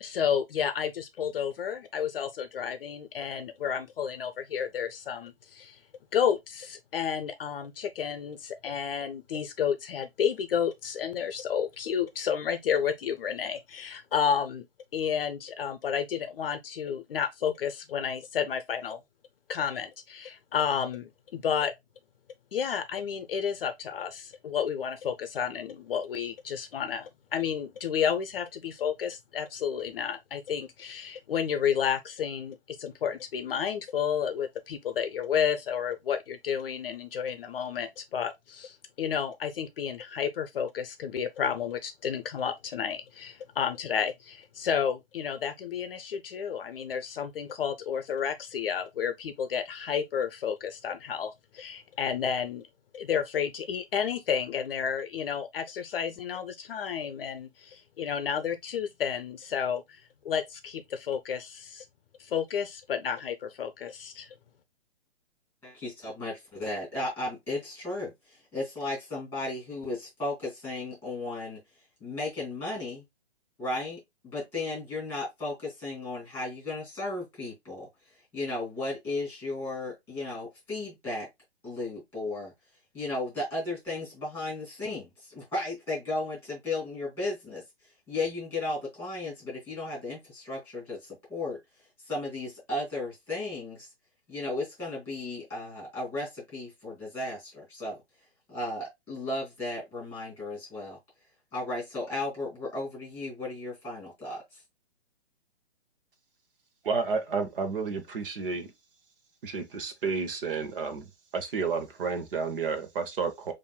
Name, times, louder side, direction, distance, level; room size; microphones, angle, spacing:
voice 1, 0.0-5.8 6.1-14.6 14.9-19.0 19.5-21.7 22.5-52.6 52.9-60.0 60.2-61.8 62.2-64.3, left 8 dB, 55° left, 0.6 m, -31 dB
voice 2, 65.6-71.6 72.0-73.0 73.6-77.9 78.3-81.3 81.6-82.5 82.9-87.6 88.1-91.6 92.1-93.9 94.3-98.0 98.5-101.0 101.5-104.6, left 2 dB, 5° left, 2.5 m, -35 dB
voice 3, 106.8-108.7 109.4-111.1 111.3-113.5, right 5 dB, 55° right, 0.9 m, -31 dB
7.1 x 2.6 x 2.2 m
hypercardioid pair, 155°, 33 cm